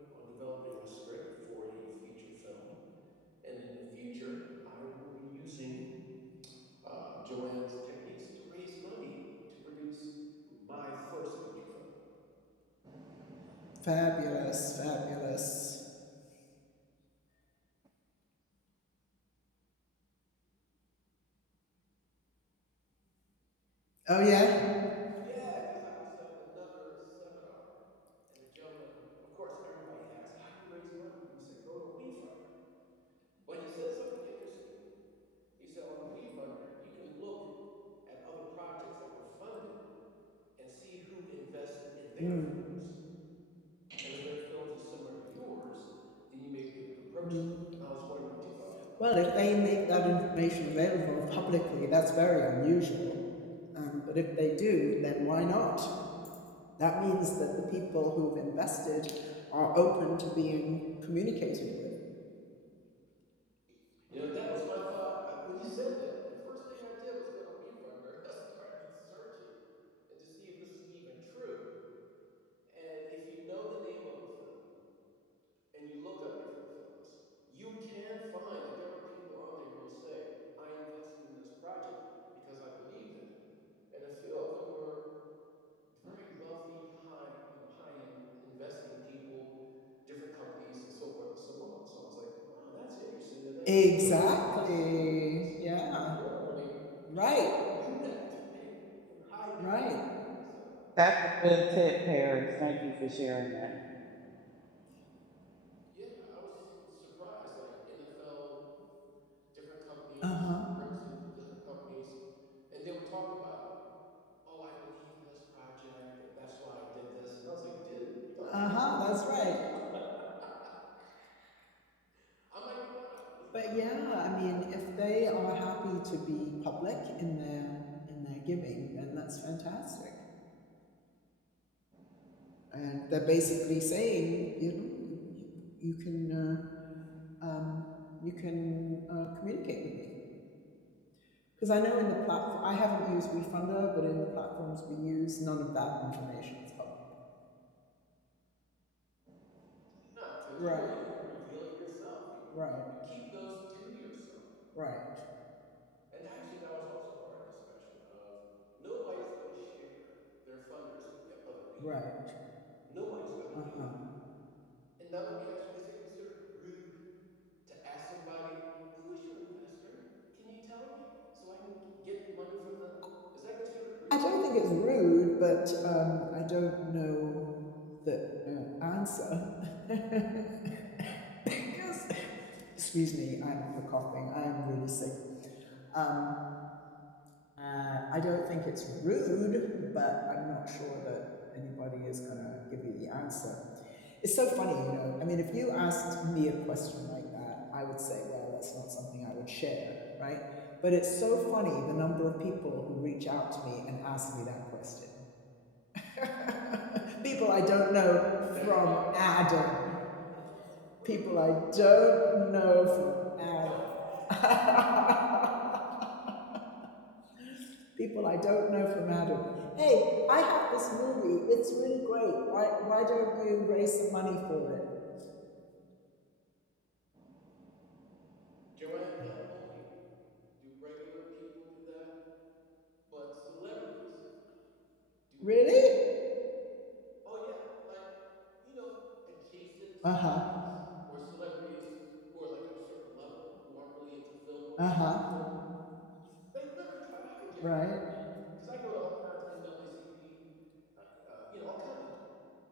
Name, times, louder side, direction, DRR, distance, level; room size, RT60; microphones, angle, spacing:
voice 1, 0.1-2.7 3.4-4.4 4.6-5.8 6.4-6.5 6.8-9.2 9.5-10.1 10.5-11.9 25.2-27.7 28.3-32.3 33.4-34.8 35.6-37.4 38.1-39.8 40.6-42.9 44.0-45.9 46.3-49.1 63.7-63.8 64.1-69.5 70.1-71.7 72.7-74.7 75.7-77.2 77.5-80.3 80.6-81.9 82.4-83.3 83.9-85.0 85.9-89.6 90.1-95.5 96.0-96.7 97.1-98.7 99.1-100.2 100.5-100.8 105.9-108.6 109.5-112.1 112.7-113.7 114.5-121.7 122.1-124.9 150.1-152.4 152.9-154.4 156.1-158.3 158.8-160.1 160.5-162.0 162.9-164.0 165.0-167.0 167.7-168.6 169.0-170.0 170.3-171.1 171.3-173.0 173.3-174.2 174.4-174.7 208.5-209.5 209.8-211.4 212.6-213.0 213.6-214.8 228.8-229.9 230.6-232.1 233.1-234.2 235.3-235.6 237.2-238.0 238.6-238.9 239.3-240.7 241.1-241.9 242.3-245.5 246.5-247.7 248.4-250.4 251.0-252.2, equal, 35° right, -6 dB, 2.2 m, -46 dB
voice 2, 12.9-13.9 14.7-15.4 43.9-44.1 101.0-101.1 101.4-103.8, right 1 dB, 20° right, 2 dB, 0.3 m, -31 dB
voice 3, 13.8-15.8 24.1-24.6 42.2-42.5 47.3-47.5 49.0-53.1 53.7-55.9 56.8-61.9 93.7-96.1 97.1-97.5 99.6-100.0 110.2-110.7 118.5-119.5 123.5-127.7 128.1-130.1 132.7-135.5 135.8-136.6 137.4-137.8 138.2-140.1 141.6-146.5 146.8-146.9 150.6-150.9 152.5-152.8 154.7-155.0 161.8-162.1 163.5-163.9 174.1-177.4 178.1-178.2 178.5-181.2 181.5-182.3 182.8-185.1 185.9-186.3 187.6-189.7 189.9-191.2 191.5-193.6 194.2-200.4 200.8-204.9 205.9-208.2 208.6-210.0 211.0-213.8 214.3-215.8 216.5-216.6 217.4-217.6 218.0-219.5 219.8-224.8 235.4-235.9 240.0-240.4 244.8-245.2 247.6-248.0, left 2 dB, 35° left, 3 dB, 0.5 m, -31 dB
10.0 x 6.7 x 4.2 m, 2.5 s
head